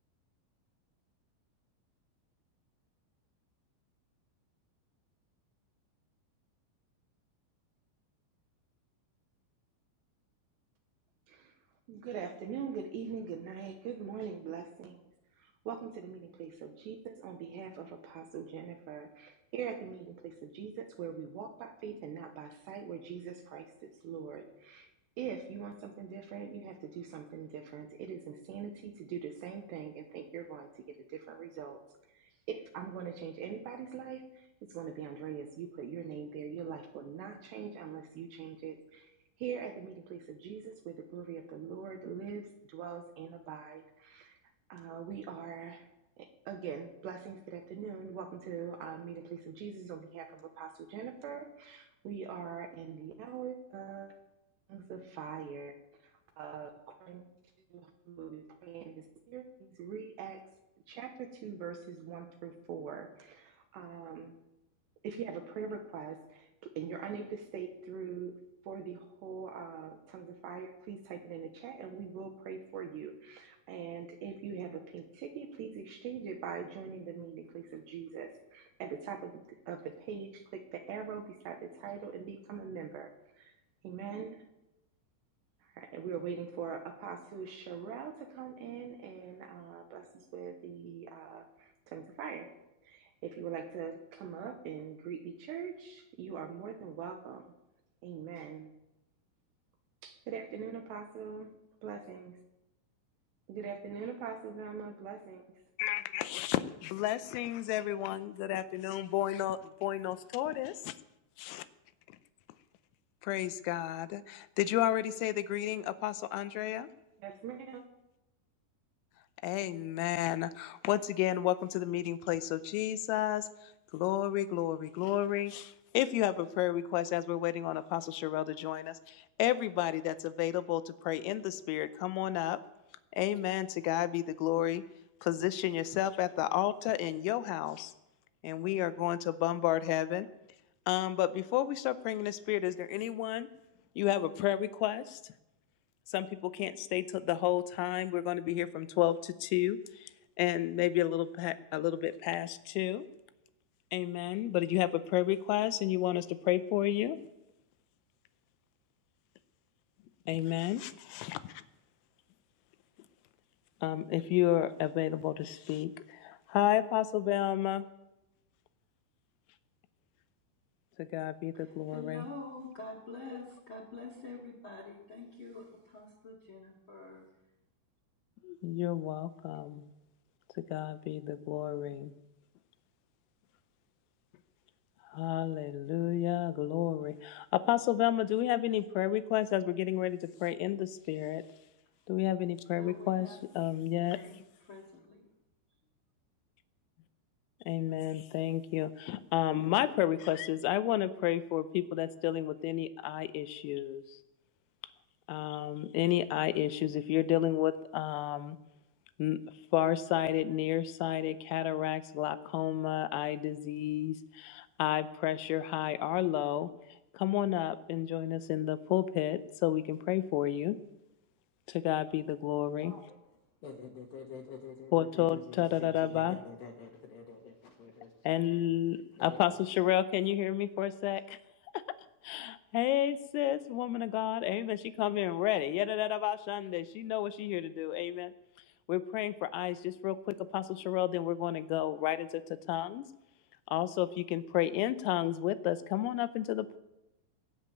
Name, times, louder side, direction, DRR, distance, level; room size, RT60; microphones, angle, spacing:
voice 1, 11.9-15.1 15.4-24.9 25.2-31.8 32.1-39.1 39.4-44.4 44.7-45.9 46.2-54.1 54.7-55.7 56.0-56.1 56.4-57.2 57.7-60.4 60.9-64.4 65.0-68.4 68.6-83.1 83.4-83.5 83.8-84.5 85.6-92.5 92.8-97.4 98.0-98.7 100.0-101.5 101.8-102.4 103.5-105.4 117.2-117.8, right 7 dB, 75° right, 5 dB, 2.9 m, -43 dB
voice 2, 105.8-111.0 111.4-111.7 113.2-116.9 119.4-132.6 133.1-134.8 135.2-137.9 138.4-140.3 140.9-143.5 144.0-145.2 146.1-150.1 150.4-153.0 153.9-157.2 160.3-161.6 163.8-167.9 171.0-172.3 178.4-179.9 180.6-182.1 185.1-191.4 192.1-194.3 197.7-204.2 205.3-208.6 209.2-209.4 209.7-216.7 217.1-220.8 221.7-222.9 224.9-226.4 228.3-231.4 232.3-238.3 238.9-242.4 242.7-243.1 243.7-246.8, left 14 dB, 90° left, 13 dB, 3.4 m, -31 dB
voice 3, 171.5-177.2 192.7-194.4 194.6-195.3, left 3 dB, 50° left, 1 dB, 1.5 m, -47 dB
voice 4, 222.8-223.3 223.6-229.4, left 6 dB, 65° left, 0 dB, 3.1 m, -48 dB
20.5 x 7.4 x 8.8 m, 0.92 s
omnidirectional pair, 5.8 m